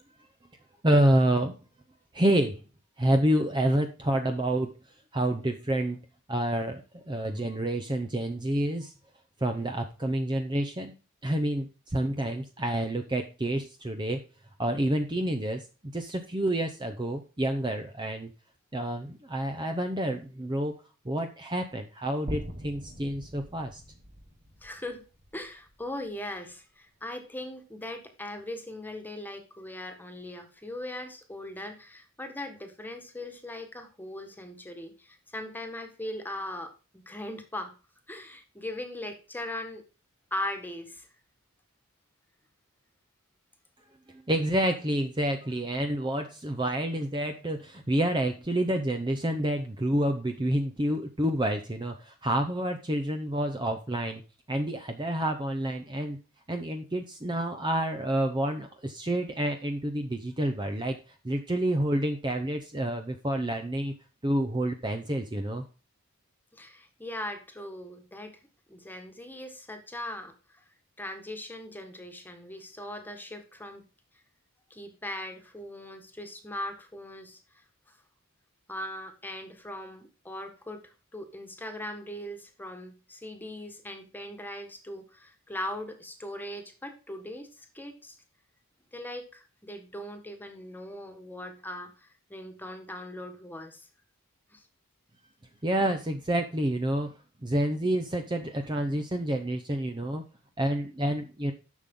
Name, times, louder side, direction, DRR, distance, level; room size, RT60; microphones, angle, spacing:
voice 1, 0.8-1.6 2.1-2.6 3.0-4.7 5.1-6.0 6.3-8.9 9.4-10.9 11.2-14.2 14.6-15.6 15.9-18.3 18.7-20.8 21.0-23.8 44.1-54.2 54.5-56.2 56.5-61.0 61.2-63.9 64.2-65.6 95.6-97.1 97.4-100.2 100.6-101.5, right 1 dB, 20° right, 5 dB, 0.8 m, -28 dB
sound 1, 22.3-26.5, equal, 35° right, 1.5 m, -43 dB
voice 2, 24.6-25.0 25.3-37.7 38.1-39.8 40.3-41.1 66.5-68.4 68.7-70.3 71.0-73.8 74.7-77.4 78.7-80.8 81.1-88.1 88.9-93.9 94.5-94.6, left 1 dB, 10° left, 5 dB, 1.6 m, -39 dB
11.0 x 6.8 x 3.8 m, 0.33 s
head